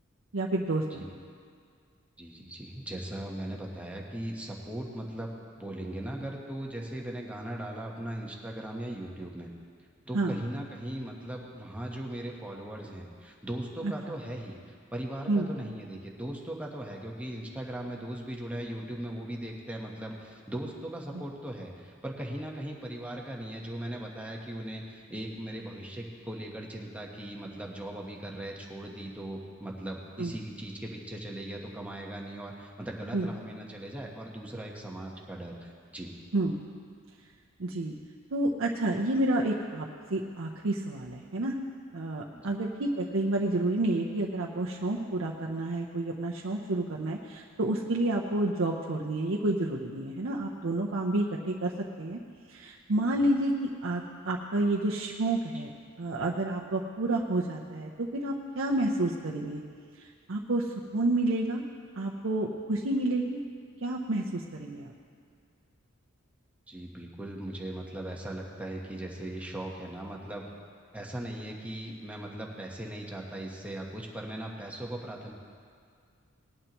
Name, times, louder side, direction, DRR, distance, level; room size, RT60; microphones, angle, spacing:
voice 1, 0.3-1.0 10.1-10.3 13.8-13.9 15.3-15.5 30.2-30.3 33.1-33.3 36.3-36.5 37.6-37.9 38.3-41.5 41.9-51.7 52.0-52.2 52.5-55.7 56.0-59.6 60.0-60.6 60.9-61.6 62.0-63.4 63.8-64.9, right 2 dB, 75° right, -2 dB, 0.8 m, -29 dB
voice 2, 2.2-9.5 10.0-36.1 42.3-42.6 53.1-53.2 55.5-55.6 66.7-70.5 70.9-75.3, right 1 dB, 5° right, -1 dB, 1.2 m, -39 dB
19.5 x 11.0 x 3.0 m, 2.1 s
head